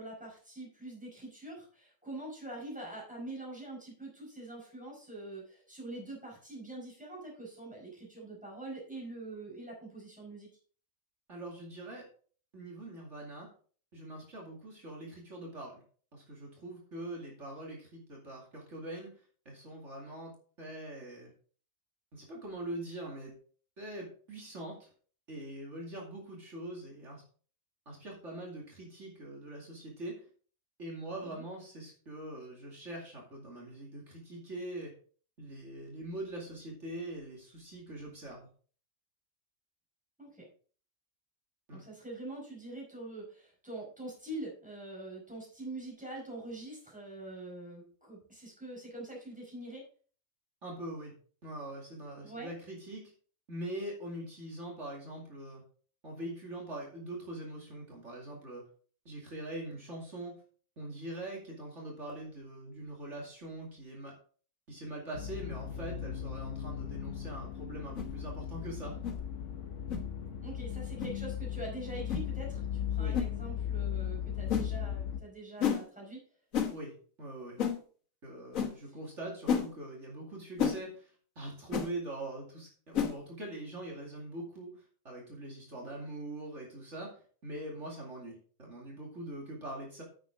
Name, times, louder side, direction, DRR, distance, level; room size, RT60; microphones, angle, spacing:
voice 1, 0.0-10.5 31.2-31.4 40.2-40.5 41.7-49.8 52.2-52.5 70.4-76.2 78.8-78.9, right 2 dB, 5° right, -3 dB, 4.8 m, -44 dB
voice 2, 11.3-12.0 12.5-13.5 13.9-15.8 16.1-19.1 19.5-20.3 20.6-21.3 22.1-23.3 23.8-24.9 25.3-27.2 27.9-30.2 30.8-34.9 35.4-38.5 41.7-41.8 50.6-51.1 51.4-53.0 53.5-55.6 56.0-58.6 59.0-60.3 60.8-64.1 64.7-69.0 73.0-73.2 76.7-77.6 78.2-87.1 87.4-90.0, right 1 dB, 60° right, -2 dB, 2.8 m, -43 dB
sound 1, 65.1-75.2, left 9 dB, 70° left, 1.2 m, -37 dB
Cartoon Swishes, 67.9-68.1 69.0-69.2 69.9-70.1 71.0-71.1 72.1-72.3 73.1-73.3 74.5-74.7 75.6-75.8 76.5-76.7 77.6-77.8 78.5-78.7 79.5-79.7 80.6-80.8 81.7-81.9 82.9-83.1, left 7 dB, 90° left, 1.7 m, -30 dB
9.5 x 8.1 x 3.6 m, 0.44 s
omnidirectional pair, 1.4 m